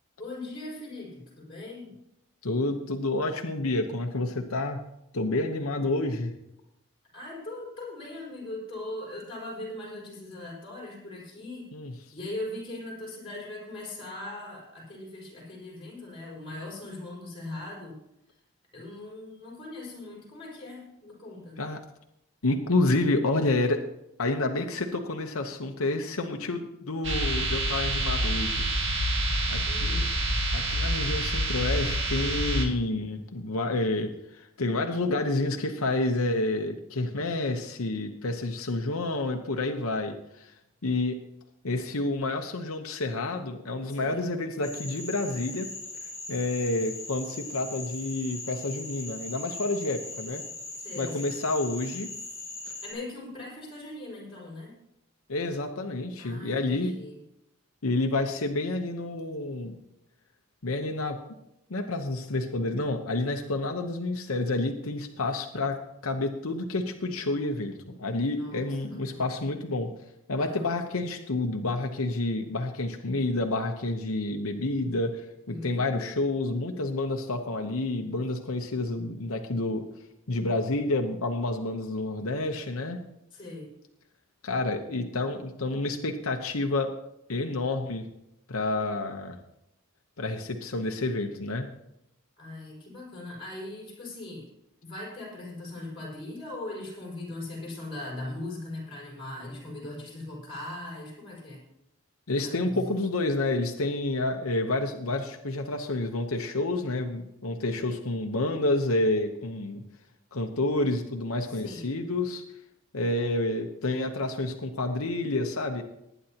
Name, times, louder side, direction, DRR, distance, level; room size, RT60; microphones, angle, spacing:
voice 1, 0.2-2.0 7.1-11.7 12.1-18.0 18.7-21.6 29.6-30.1 44.0-44.3 50.7-51.4 52.8-54.8 56.2-57.2 68.4-69.5 70.4-70.7 75.5-76.3 83.3-83.7 92.4-94.5 94.8-101.6 102.4-103.0 111.5-112.0, left 2 dB, 25° left, -4 dB, 5.5 m, -40 dB
voice 2, 2.4-4.8 5.1-6.3 11.7-11.9 21.6-21.8 22.4-23.8 24.2-28.6 29.5-30.0 30.5-40.5 40.8-41.2 41.6-45.7 46.3-50.4 51.0-52.1 52.7-52.8 55.3-56.9 57.8-59.7 60.6-61.2 61.7-65.8 66.0-69.9 70.3-79.8 80.3-83.0 84.4-86.9 87.3-88.0 88.5-89.4 90.2-91.7 102.3-109.8 110.3-112.4 112.9-115.8, left 2 dB, 85° left, 4 dB, 1.0 m, -29 dB
sound 1, 27.0-32.7, right 1 dB, 55° right, 2.0 m, -27 dB
Frog, 44.6-52.9, left 2 dB, 15° right, 5.3 m, -40 dB
19.5 x 10.0 x 2.9 m, 0.84 s
head